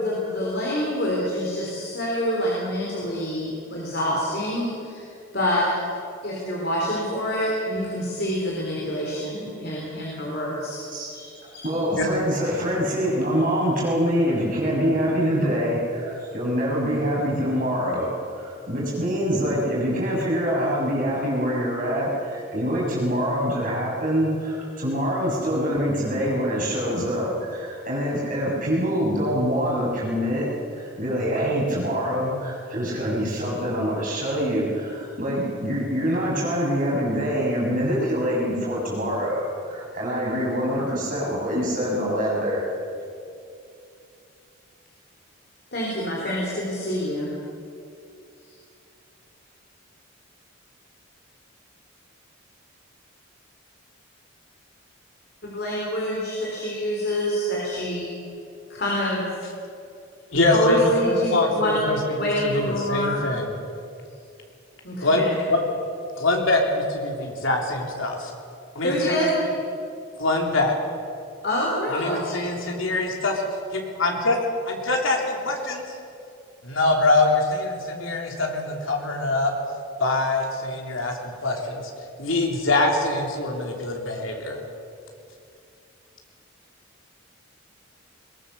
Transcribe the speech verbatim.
the, the language is just so like mentally exhausting, but if you're watching for it, you can see the manipulation in, in her words. Well, Francine, my mom told me if you can't be happy today, you'll never be happy tomorrow. Which means, like, if you can't figure out how to be happy where you're at, and you wait tomorrow to happen, tomorrow's still going to be today when it shows up. And if, if people don't want to commit, be like, hey, tomorrow there's going to be something I'm going to show you. Like, you're, you're not trying to be happy today, you're manipulating for tomorrow. And I agree one hundred percent with what you said in the letter. Thank you, my friend. It's good to see you. The language that she uses, that she kind of yes, one way to the same thing. Glenn, Glenn Beck used to do the exact same stuff. When he was saying, Glenn Beck. Oh, really? When he would say incendiary stuff, he, I'm just, I'm just asking questions. No, bro, you're saying incendiary stuff and then covering it up by saying you're asking questions. The exact same sort of manipulative behavior.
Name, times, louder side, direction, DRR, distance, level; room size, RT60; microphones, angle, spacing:
voice 1, 0.0-5.1 5.3-5.7 6.2-10.8 11.1-11.3 11.5-11.6 45.7-47.3 55.4-58.1 58.7-59.3 60.5-61.8 62.1-63.2 64.8-65.4 68.8-69.5 71.4-72.4, equal, 50° left, -4 dB, 3.9 m, -26 dB
voice 2, 11.6-18.1 18.3-42.7, equal, 40° right, -4 dB, 6.6 m, -25 dB
voice 3, 60.3-63.5 65.0-65.6 66.2-68.3 68.8-69.3 70.2-70.8 71.9-73.4 73.7-74.4 74.6-76.0 76.6-79.5 80.0-81.9 82.2-84.6, left 2 dB, 75° left, 1 dB, 3.4 m, -24 dB
21.5 x 19.0 x 6.9 m, 2.5 s
head